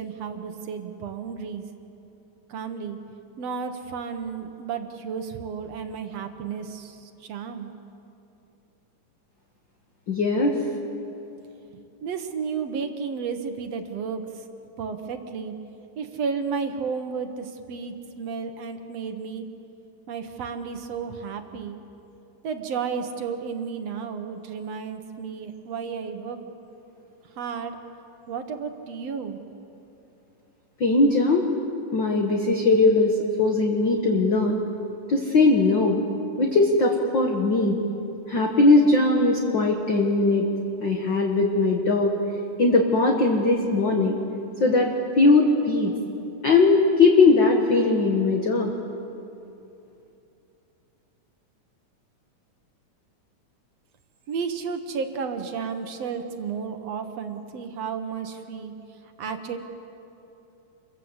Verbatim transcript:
how to set boundaries calmly, not fun but useful, and my happiness charm. Yes, This new baking recipe that works perfectly. It filled my home with the sweet smell and made me, my family so happy. The joy is stored in me now. It reminds me why I work hard. What about you? pain jam. My busy schedule is forcing me to learn to say no, which is tough for me. Happiness jam is quite ten minutes I had with my dog in the park in this morning. So that pure peace. I am keeping that feeling in my job. We should check our jam shelves more often, see how much we actually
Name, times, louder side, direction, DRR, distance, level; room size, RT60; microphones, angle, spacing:
voice 1, 0.0-1.6 2.5-3.0 3.4-7.7 11.7-14.4 14.8-15.5 16.0-19.5 20.1-21.8 22.4-26.4 27.4-27.8 28.3-29.4 54.3-58.7 59.2-59.6, right 6 dB, 60° right, 7 dB, 2.1 m, -32 dB
voice 2, 10.1-10.6 30.8-31.5 31.9-34.6 35.1-36.0 36.4-37.8 38.3-40.5 40.8-42.1 42.6-44.2 44.6-45.9 46.4-48.7, left 3 dB, 45° left, 1 dB, 1.9 m, -20 dB
28.0 x 22.5 x 8.0 m, 2.9 s
omnidirectional pair, 3.6 m